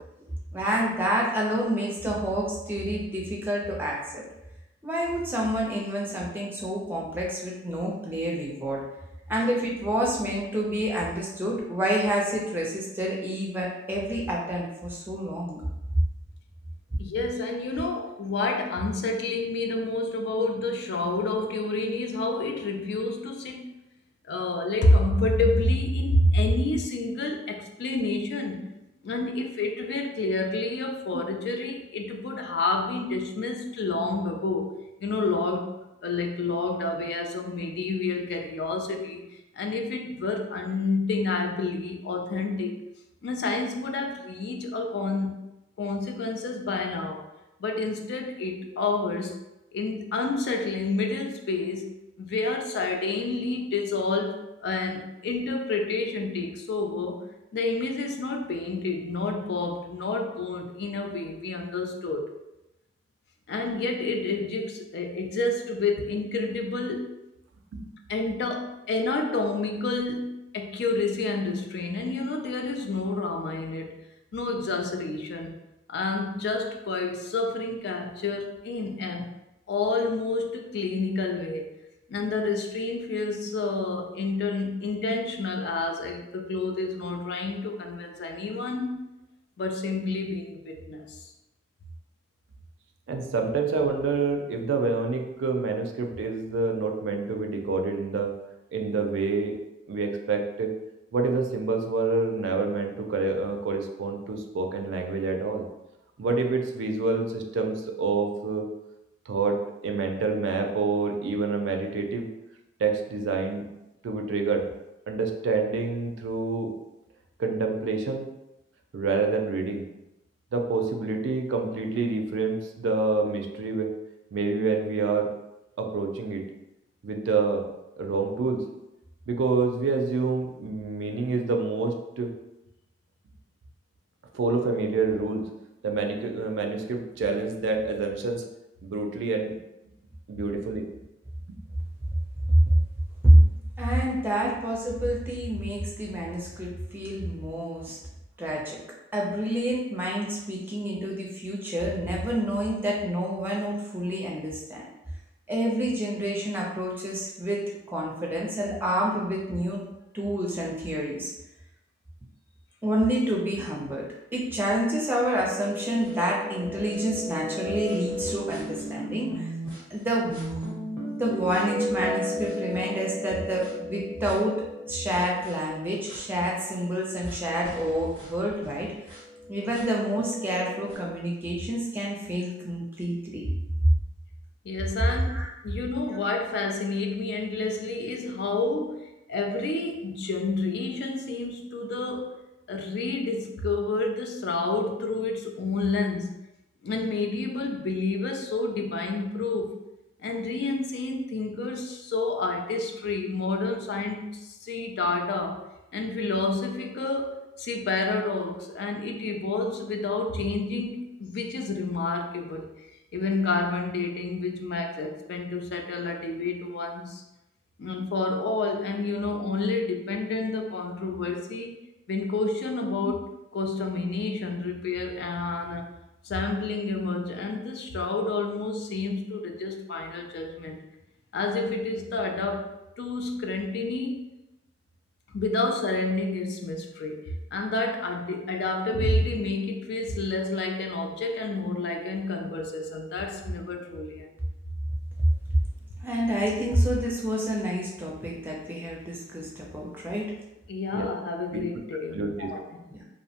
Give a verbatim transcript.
And that alone makes the Hawks theory difficult to accept. Why would someone invent something so complex with no clear reward? And if it was meant to be understood, why has it resisted even every attempt for so long? Yes, and you know what unsettling me the most about the Shroud of Turin is how it refused to sit uh, like comfortably in any single explanation. And if it were clearly a forgery, it would have been dismissed long ago. You know, locked uh, like locked away as a medieval curiosity. And if it were undeniably authentic, science would have reached a con- consequences by now, but instead it hovers in unsettling middle space where suddenly dissolve and interpretation takes over. The image is not painted, not popped, not burned in a way we understood, and yet it exists, exists with incredible ento- anatomical accuracy and restraint. And you know there is no drama in it, no exaggeration, and just quiet suffering captured in an almost clinical way. And the restraint feels uh, inten- intentional, as if the cloth is not trying to convince anyone but simply being witness. And sometimes I wonder if the Bionic uh, manuscript is uh, not meant to be decoded in the in the way we expect. What if the symbols were never meant to corre- uh, correspond to spoken language at all? What if its visual systems of uh, thought, a mental map, or even a meditative text designed to be triggered, understanding through contemplation rather than reading? The possibility completely reframes the mystery wh- maybe when we are approaching it with the wrong tools, because we assume meaning is the most follow familiar rules. The manu- uh, manuscript challenged that assumptions brutally and beautifully. And that possibility makes the manuscript feel most tragic. A brilliant mind speaking into the future, never knowing that no one would fully understand. Every generation approaches with confidence and armed with new tools and theories, only to be humbled. It challenges our assumption that intelligence naturally leads to understanding. The the Voynich manuscript reminds us that the without shared language, shared symbols, and shared wo- worldwide, even the most careful communications can fail completely. Yes, and you know what fascinates me endlessly is how every generation seems to the rediscover the shroud through its own lens. And medieval believers saw divine proof, and re-insane thinkers saw artistry, modern science see data, and philosophical see paradox, and it evolves without changing, which is remarkable. Even carbon dating, which Max expect to settle a debate once and for all, and you know, only dependent the controversy when question about contamination, repair, and sampling emerge, and this shroud almost seems to register final judgment, as if it is the adapt to scrutiny without surrendering its mystery. And that ad- adaptability make it feels less like an object and more like a conversation that's never truly end. And I think so. This was a nice topic that we have discussed about, right? Yeah, Yeah, have a we great could day. conclude this. Bye. Yeah.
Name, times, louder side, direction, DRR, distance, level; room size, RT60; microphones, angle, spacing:
voice 1, 0.5-4.2 4.8-8.8 9.3-15.6 142.4-142.8 143.2-143.4 143.8-148.0 148.4-148.8 149.1-154.9 155.5-159.8 160.1-161.3 162.8-164.1 164.3-169.5 169.9-170.6 171.1-174.6 174.9-178.9 179.5-183.5 183.8-183.9 185.0-185.5 245.2-245.3 246.0-250.3 252.9-253.0, equal, 10° right, -2 dB, 0.5 m, -27 dB
voice 2, 17.0-23.7 24.3-28.6 29.0-34.7 35.0-35.7 36.0-39.2 39.5-42.8 43.2-45.3 45.8-47.3 47.6-49.4 49.7-51.9 52.2-57.3 57.5-62.3 63.5-67.1 68.1-74.0 74.3-75.6 75.9-79.3 79.7-81.7 82.1-89.1 89.6-91.3 184.6-185.2 185.6-192.4 192.7-196.4 196.8-199.7 200.2-205.6 205.9-212.7 213.1-217.2 217.8-221.7 222.1-223.2 223.5-225.9 226.2-230.8 231.3-234.2 235.3-244.3 250.7-252.8, left 3 dB, 60° left, 4 dB, 0.3 m, -29 dB
voice 3, 93.1-98.3 98.7-99.6 99.9-100.7 101.1-105.7 106.2-108.7 109.3-112.3 112.8-113.6 114.0-114.7 115.1-116.7 117.4-118.3 118.9-119.9 120.5-123.9 124.3-125.3 125.8-126.5 127.0-127.7 128.0-128.6 129.3-132.3 134.3-135.5 135.8-138.4 138.8-139.6 140.3-140.9 180.2-180.3 250.9-251.1 251.5-251.6 252.1-252.5, right 4 dB, 85° right, 4 dB, 0.4 m, -27 dB
sound 1, 165.4-169.8 170.3-176.2 177.2-177.3 177.6-181.0, equal, 10° left, 0.8 m, -35 dB
2.6 x 2.0 x 2.8 m, 0.91 s
head